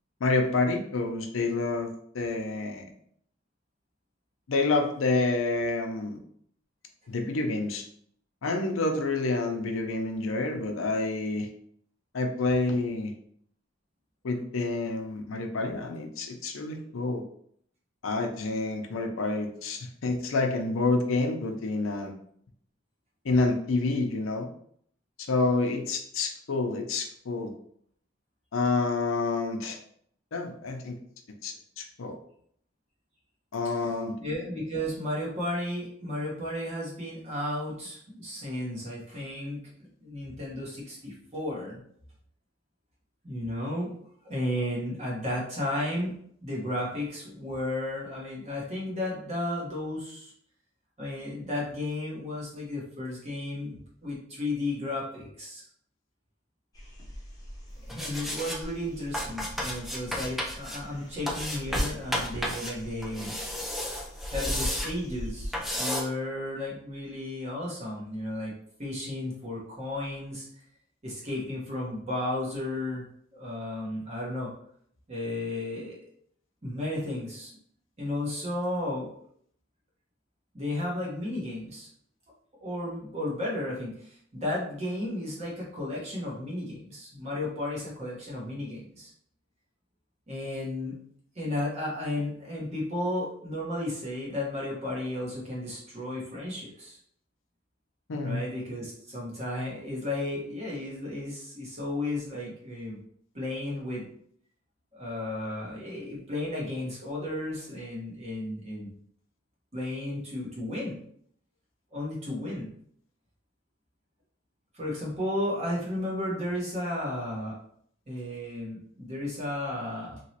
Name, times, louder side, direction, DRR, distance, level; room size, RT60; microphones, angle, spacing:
voice 1, 0.2-2.9 4.5-6.2 7.1-7.8 8.4-11.5 12.1-13.1 14.2-17.2 18.0-22.1 23.2-24.5 25.2-27.5 28.5-29.8 30.3-31.0 31.4-32.2 33.5-34.2 98.1-98.4, left 3 dB, 90° left, 4 dB, 0.6 m, -28 dB
voice 2, 34.2-39.7 40.0-41.8 43.2-43.9 44.2-46.1 46.4-50.3 51.0-55.6 57.9-63.3 64.3-68.5 68.8-70.5 71.0-73.1 73.3-74.5 75.1-76.0 76.6-77.5 78.0-79.1 80.5-81.9 82.6-89.1 90.3-91.0 91.3-97.0 98.2-103.0 103.3-104.1 104.9-108.9 109.7-111.0 111.9-112.7 114.7-117.5 118.1-120.2, left 1 dB, 35° right, -4 dB, 1.2 m, -33 dB
sound 1, 56.7-65.8, equal, 20° left, 0.8 m, -39 dB
sound 2, 57.9-58.6 59.1-60.8 61.3-62.7 63.0-64.9 65.5-66.0, equal, ahead, 0.5 m, -32 dB
3.1 x 2.9 x 2.8 m, 0.64 s
head